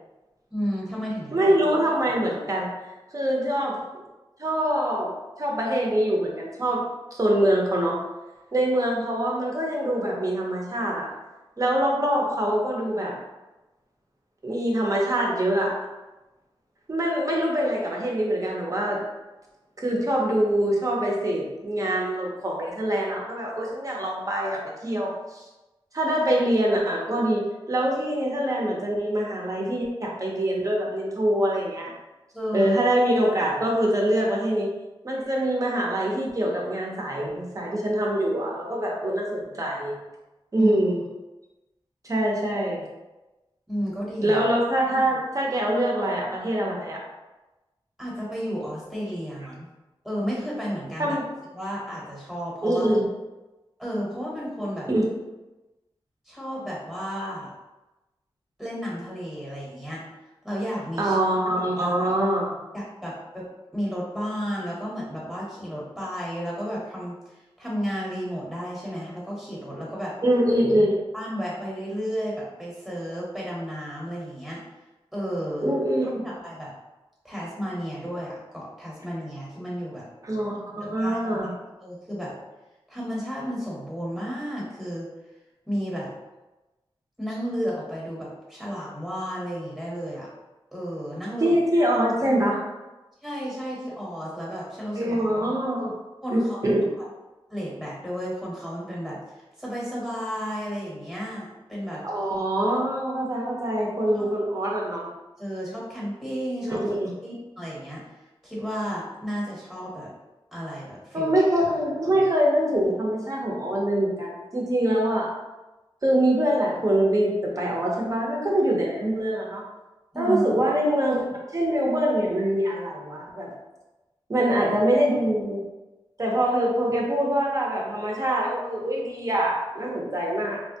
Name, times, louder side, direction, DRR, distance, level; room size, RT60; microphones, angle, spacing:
voice 1, 0.5-1.6 32.3-32.8 40.5-40.8 43.7-44.5 48.0-49.7 50.0-51.2 51.5-52.9 53.8-54.9 56.2-57.5 58.6-60.0 60.4-61.2 61.6-62.1 62.7-63.5 63.7-70.1 71.1-74.6 75.1-75.8 76.2-76.7 77.2-80.0 80.8-81.4 81.8-82.3 82.9-85.1 85.6-86.1 87.2-90.3 90.7-91.6 93.2-95.4 96.2-97.1 97.5-102.0 104.2-104.4 105.4-106.8 107.2-108.0 108.4-110.1 110.5-111.3 120.1-120.7, equal, 5° right, -6 dB, 1.0 m, -32 dB
voice 2, 1.3-2.7 3.1-3.8 4.4-5.1 5.4-6.8 7.1-8.0 8.5-11.1 11.6-13.2 14.4-15.8 16.9-19.0 19.8-25.4 25.9-31.9 32.5-34.7 35.0-40.0 40.5-41.0 42.0-42.8 44.2-47.0 51.0-51.2 52.6-53.0 54.9-55.0 61.0-62.5 70.2-71.0 75.6-76.2 80.2-81.5 91.4-92.6 95.0-95.9 96.3-96.9 102.0-105.1 106.6-107.1 111.1-115.3 116.0-119.6 120.2-121.2 121.5-123.5 124.3-125.6 126.2-130.6, right 1 dB, 35° right, -2 dB, 0.7 m, -24 dB
3.1 x 2.2 x 2.7 m, 1.1 s
wide cardioid pair, 110°, 10 cm